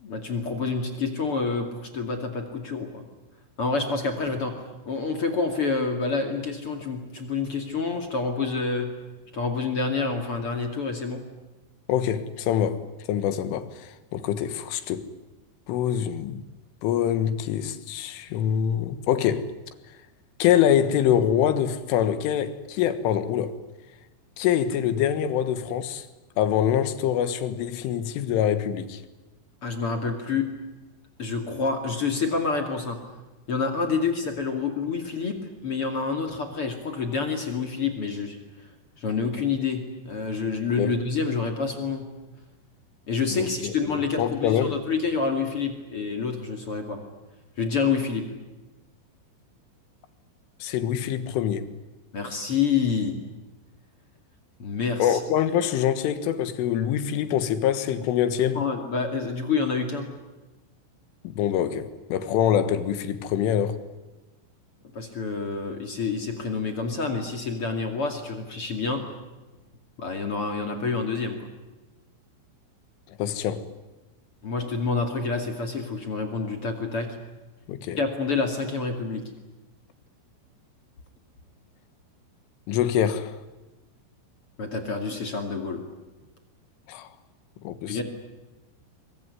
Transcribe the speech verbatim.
Bah, tu me proposes une petite question euh, pour que je te batte à pas de couture ou quoi? En vrai, je pense qu'après, je vais t'en- on, on fait quoi? On fait euh, bah là, une question, tu, me tu me poses une question, je t'en repose, euh, je t'en repose une dernière et on fait un dernier tour et c'est bon. Ok, ça me va, ça me va, ça me va. Donc, côté, faut que je te pose une bonne question. Ok. Quel a été le roi de... Enfin, lequel... Qui a... Pardon, oula. Qui a été le dernier roi de France avant l'instauration définitive de la République? Ah, je me rappelle plus. Je crois, je sais pas ma réponse, hein. Il y en a un des deux qui s'appelle Rou- Louis-Philippe, mais il y en a un autre après. Je crois que le dernier c'est Louis-Philippe, mais je, j'en ai aucune idée. Euh, je- je- le, le Ok, deuxième, j'aurais pas son nom. Et je sais que si je te ok. demande les quatre Pense quand propositions, même. dans tous les cas, il y aura Louis-Philippe. Et l'autre, je saurais pas. Je vais te dire Louis-Philippe. C'est Louis-Philippe Ier. Merci. Merci. Encore une fois, je suis gentil avec toi parce que Louis-Philippe, on sait pas c'est le combientième. Ouais, bah, euh, du coup, il y en a eu qu'un. Bon, bah ok. Bah pourquoi on l'appelle Louis-Philippe Ier alors? Parce que euh, il s'est, il s'est prénommé comme ça, mais si c'est le dernier roi, si tu réfléchis bien, bah, il y en aura, il y en a pas eu un deuxième, quoi. Ça se tient. Moi, je te demande un truc et là, c'est facile, il faut que tu me répondes du tac au tac. Ok. Qui a fondé la Cinquième République? Joker. Ouais, t'as perdu, c'est Charles de Gaulle. En Tu plus. gagnes.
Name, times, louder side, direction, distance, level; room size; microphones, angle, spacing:
voice 1, 0.0-3.0 3.6-8.9 9.3-11.2 29.6-30.5 31.2-33.0 33.5-35.4 35.6-38.4 39.0-42.1 43.1-47.0 47.6-48.2 52.1-53.2 54.6-55.2 58.5-60.1 64.9-69.1 70.0-71.4 74.4-77.1 78.0-79.2 84.6-85.8 87.9-88.0, left 4 dB, 40° left, 2.5 m, -28 dB
voice 2, 11.9-15.1 15.7-16.4 16.8-19.5 20.4-23.6 24.4-26.1 26.4-29.0 40.8-40.9 43.4-44.8 50.6-51.7 55.0-58.6 61.2-63.8 73.1-73.7 77.7-78.0 82.7-83.4 86.9-87.1 87.6-88.0, left 10 dB, 90° left, 4.0 m, -25 dB
24.0 x 23.0 x 9.8 m
omnidirectional pair, 5.5 m